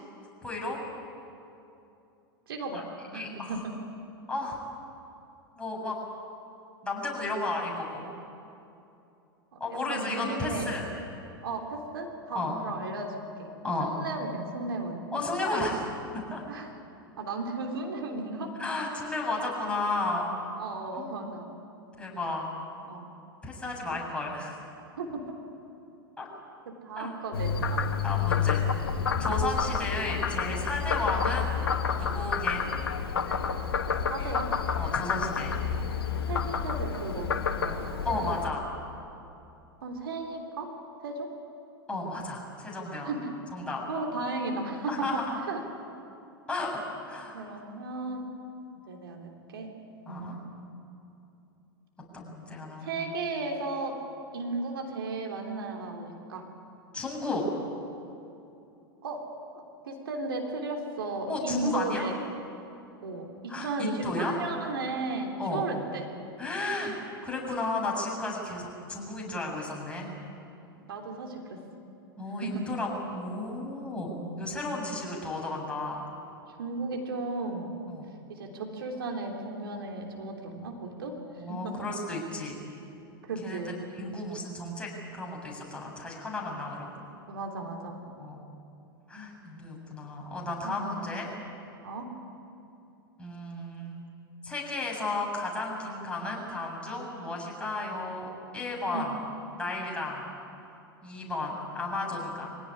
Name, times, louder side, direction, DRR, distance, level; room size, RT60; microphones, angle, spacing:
voice 1, 0.4-0.8 2.7-2.8 3.1-3.6 4.3-4.6 5.6-6.0 6.8-8.1 9.6-10.8 12.4-12.6 13.6-13.9 15.1-15.8 16.1-16.4 18.6-20.3 21.0-21.2 22.0-22.5 23.4-24.5 26.2-26.3 27.0-27.1 28.0-28.6 29.2-31.5 32.0-32.7 34.8-35.5 38.0-38.6 41.9-43.1 43.5-43.8 44.9-45.4 46.5-47.4 50.1-50.4 52.1-53.0 56.9-57.4 61.3-62.1 63.5-64.4 65.4-65.7 66.4-67.0 67.2-70.1 72.2-76.0 77.9-78.1 81.3-82.6 83.4-83.6 84.0-86.9 88.2-88.4 89.1-91.3 93.2-94.0 94.4-99.1 99.6-100.3 101.0-102.6, left 2 dB, 10° left, -2 dB, 7.4 m, -33 dB
voice 2, 2.5-2.8 3.1-3.7 9.5-10.7 11.4-13.5 13.8-15.1 16.5-16.7 17.2-18.6 20.6-21.5 22.9-23.1 25.0-25.2 26.7-27.8 29.2-29.4 34.1-34.5 36.3-38.3 39.8-40.7 41.0-41.3 43.0-43.4 43.9-45.6 47.3-48.3 48.9-49.7 50.1-50.6 52.8-54.0 54.3-56.5 59.0-59.2 59.5-62.2 63.0-66.1 66.8-66.9 70.9-71.6 72.4-72.7 74.1-74.5 76.6-77.7 78.3-81.9 83.2-83.8 87.3-88.1 90.6-90.9 91.8-92.1 98.9-99.0, right 3 dB, 70° right, 2 dB, 3.4 m, -35 dB
Frog, 27.3-38.5, left 6 dB, 75° left, 1.6 m, -29 dB
24.5 x 17.0 x 9.9 m, 2.8 s
figure-of-eight pair, 95°, 13 cm